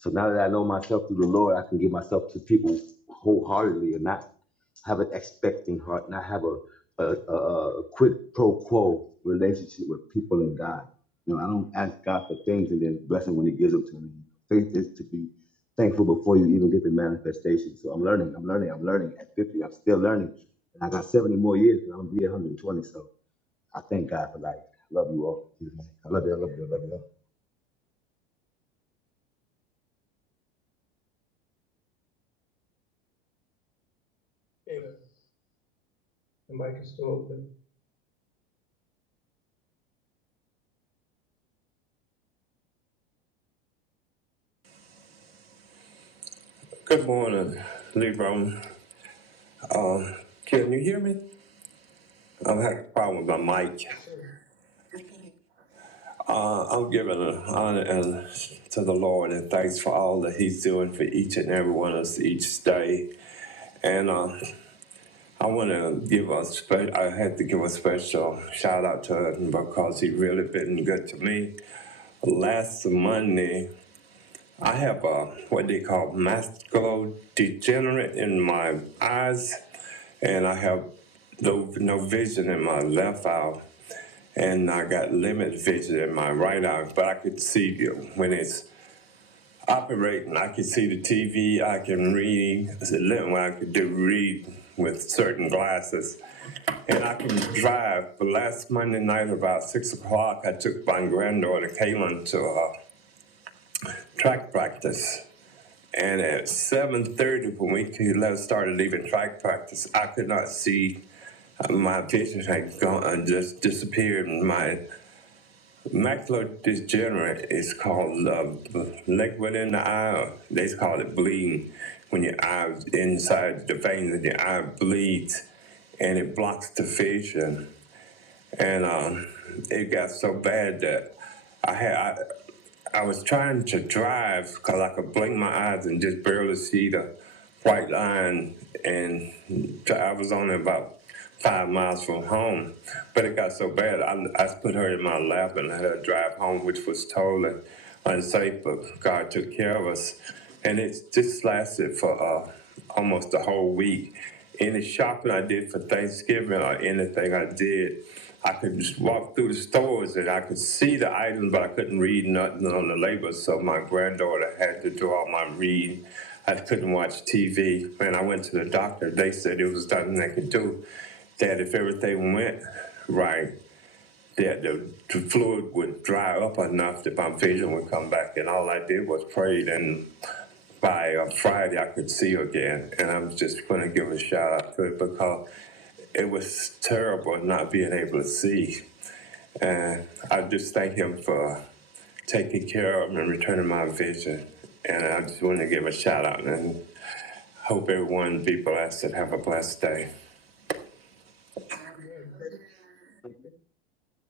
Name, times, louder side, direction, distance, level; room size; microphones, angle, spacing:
voice 1, 0.0-4.2 4.8-6.6 7.0-10.9 11.3-14.2 14.5-15.3 15.8-19.1 19.4-20.3 20.8-23.0 23.7-24.6 24.9-27.0, left 1 dB, 5° left, 0.5 m, -25 dB
voice 2, 34.7-35.0 36.5-37.4 53.9-54.3 202.0-202.5 203.4-203.5, left 4 dB, 30° left, 4.6 m, -36 dB
voice 3, 46.9-48.8 49.0-49.2 49.6-51.2 52.4-54.3 54.9-55.3 55.8-65.1 65.4-73.7 74.6-77.1 77.4-80.8 81.4-89.0 89.7-102.7 103.8-105.2 105.9-115.2 115.8-132.3 132.9-138.5 138.8-173.5 174.3-180.5 180.8-191.7 192.0-194.4 194.8-200.2 200.7-200.8, right 4 dB, 70° right, 1.9 m, -26 dB
14.5 x 10.5 x 3.5 m
figure-of-eight pair, 85°, 31 cm